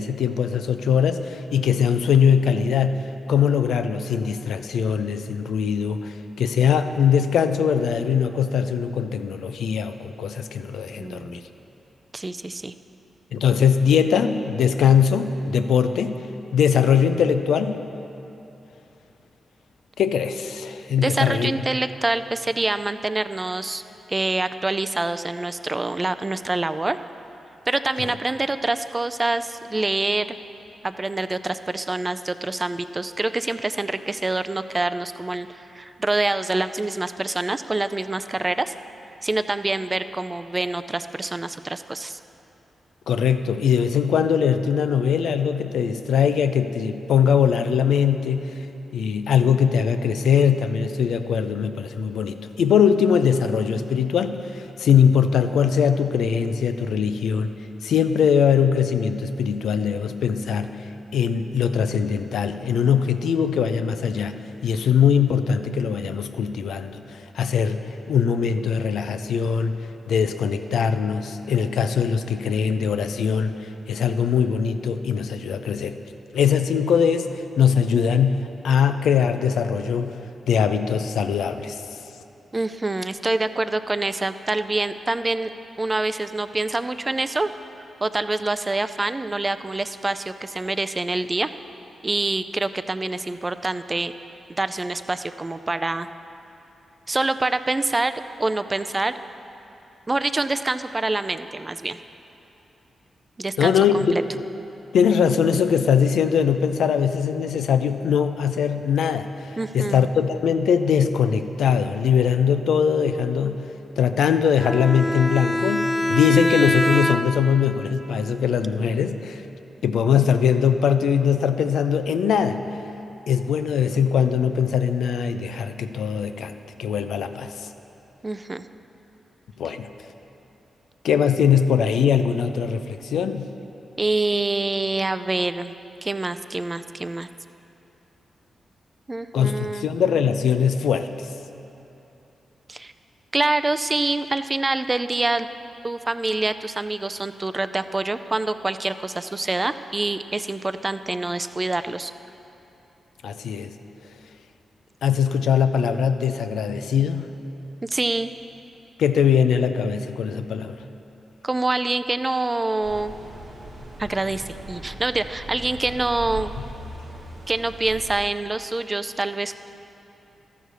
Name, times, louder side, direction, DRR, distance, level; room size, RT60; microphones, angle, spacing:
voice 1, 0.0-11.4 13.3-16.3 16.5-17.8 20.0-21.5 28.0-28.1 43.1-48.6 48.9-57.5 57.8-60.8 61.1-64.4 64.6-67.8 68.1-69.8 70.1-76.0 76.3-80.2 80.5-81.8 103.6-104.4 104.9-113.7 114.0-119.4 119.8-122.6 123.3-126.5 126.8-127.7 129.6-129.9 131.0-133.5 139.3-141.1 153.2-153.7 155.0-157.3 159.0-160.8, left 7 dB, 80° left, 9 dB, 0.4 m, -21 dB
voice 2, 11.0-11.4 12.1-12.7 21.0-23.8 24.1-27.0 27.7-30.3 30.8-38.7 39.2-42.2 82.5-85.5 85.8-87.5 88.0-91.5 92.0-94.1 94.6-96.1 97.1-98.1 98.4-99.1 100.1-102.0 103.4-104.2 109.6-110.1 128.2-128.7 134.0-135.7 136.0-137.3 139.1-139.9 142.7-142.9 143.3-145.5 145.8-152.1 157.8-158.3 161.4-163.1 164.0-166.5 167.5-169.6, right 2 dB, 30° right, 11 dB, 0.4 m, -26 dB
Bowed string instrument, 114.6-117.6, left 1 dB, 10° left, 0.7 m, -23 dB
sound 1, 162.8-168.1, right 1 dB, 70° right, 1.3 m, -39 dB
12.5 x 4.8 x 6.7 m, 2.9 s
supercardioid pair, 45°, 0 cm